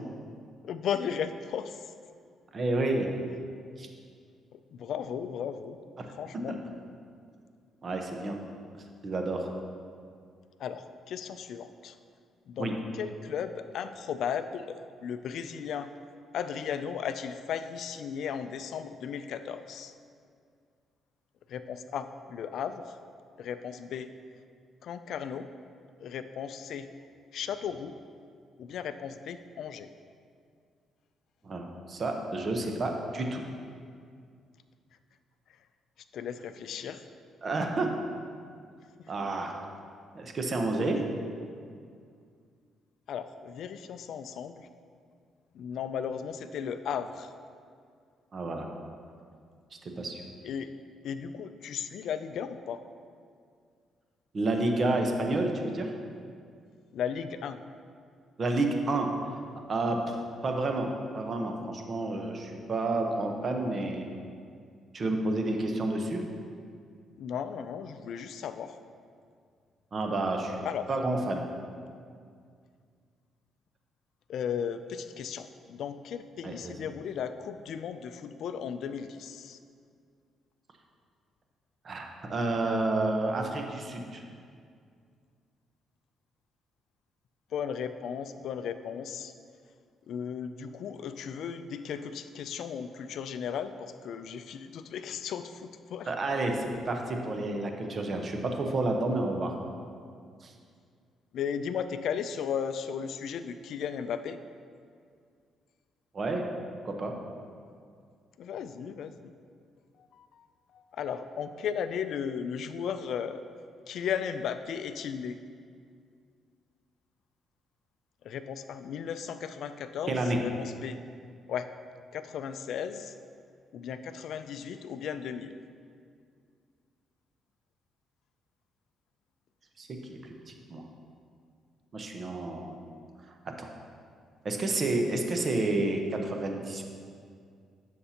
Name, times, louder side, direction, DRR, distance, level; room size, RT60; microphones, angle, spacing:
voice 1, 0.6-1.8 4.5-5.8 6.1-6.6 10.6-11.9 12.5-15.9 16.3-19.9 21.5-23.0 23.4-24.1 24.8-25.5 26.0-26.9 27.3-28.0 28.6-29.9 36.1-37.0 39.2-39.3 43.1-44.7 45.5-47.3 50.4-50.7 51.0-52.8 56.9-57.6 67.2-68.8 70.6-70.9 74.3-79.6 87.5-89.3 90.1-96.1 101.3-104.4 108.4-109.3 110.0-110.5 110.7-113.4 113.9-115.4 118.2-121.0 121.5-121.7 122.1-123.1 123.7-125.6, left 7 dB, 70° left, 10 dB, 0.3 m, -35 dB
voice 2, 2.5-3.1 3.8-3.9 6.0-6.1 6.5-6.6 7.8-8.4 8.7-9.5 12.6-12.7 31.4-33.4 37.4-37.9 39.1-39.6 40.1-41.0 48.3-48.7 49.8-50.2 54.3-55.9 58.4-59.1 59.7-60.2 60.4-60.9 61.1-64.1 64.9-66.2 69.9-70.6 70.9-71.5 76.4-76.7 81.8-84.2 96.1-99.5 100.4-100.5 106.1-106.4 106.8-107.1 120.1-120.4 129.8-130.2 130.7-130.8 131.9-132.8 133.6-133.7 134.4-136.8, right 2 dB, 45° right, 3 dB, 0.9 m, -30 dB
9.9 x 6.5 x 2.9 m, 2.2 s
cardioid pair, 90°, 0 cm